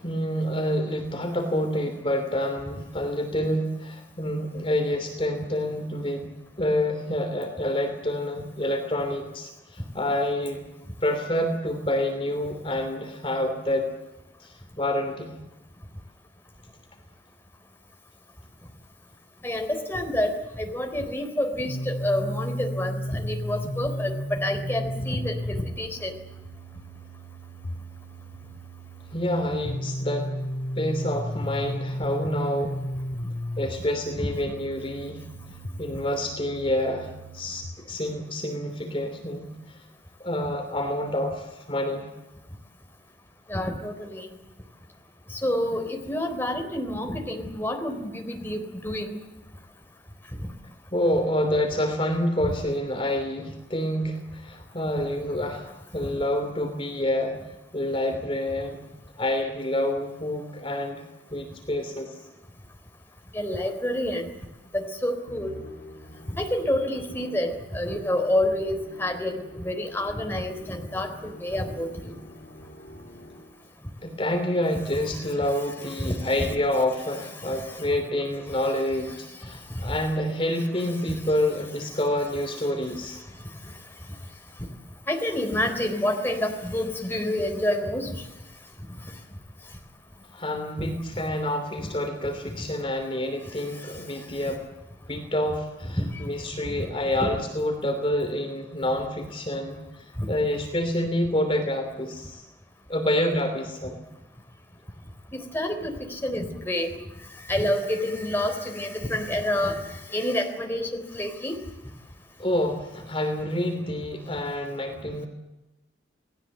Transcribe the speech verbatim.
Mm, I thought about it, but um, a little um, hesitant with uh, e- electron- electronics. I prefer to buy new and have that warranty. I understand that. I bought a refurbished uh, monitor once and it was perfect, but I can see that hesitation. Yeah, it's that pace of mind. How now, especially when you re-investing a s- sim- significant uh, amount of money. Yeah, totally. So, if you are varied in marketing, what would we be de- doing? Oh, oh, that's a fun question. I think uh, you uh, love to be a librarian. I love book and read spaces. A librarian. That's so cool. I can totally see that uh, you have always had a very organized and thoughtful way about you. Thank you. I just love the idea of uh, creating knowledge and helping people discover new stories. I can imagine what kind of books do you enjoy most? I'm big fan of historical fiction and anything with a bit of mystery. I also double in non-fiction, uh, especially photographs, uh, biographies. Sorry. Historical fiction is great. I love getting lost in a different era. Any recommendations lately? Oh, have you read the uh, nineteen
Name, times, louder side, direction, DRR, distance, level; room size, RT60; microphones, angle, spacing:
voice 1, 0.0-10.6 11.0-13.9 14.4-15.3 29.1-30.4 30.8-32.8 33.6-35.2 35.8-39.8 40.2-42.1 50.9-57.4 57.7-58.9 59.2-61.0 61.3-62.2 74.0-83.2 90.3-94.7 95.1-102.4 102.9-104.0 106.4-106.5 112.4-115.2, left 1 dB, 30° left, 5 dB, 3.0 m, -28 dB
voice 2, 19.4-26.1 34.2-34.5 43.5-44.3 45.3-49.2 63.3-64.3 64.7-65.6 66.3-72.1 75.1-75.2 76.0-76.2 77.4-77.8 78.5-78.6 79.7-79.9 81.1-81.2 85.1-88.2 90.8-90.9 91.8-91.9 96.0-96.1 96.6-96.9 97.2-97.3 100.2-100.4 105.3-107.0 107.5-111.6, left 1 dB, 15° left, 4 dB, 3.9 m, -28 dB
sound 1, 21.6-37.7, equal, 50° left, 4.2 m, -34 dB
Musical instrument, 65.3-73.8, left 1 dB, 75° left, 3.7 m, -46 dB
29.0 x 19.5 x 7.8 m, 0.99 s
head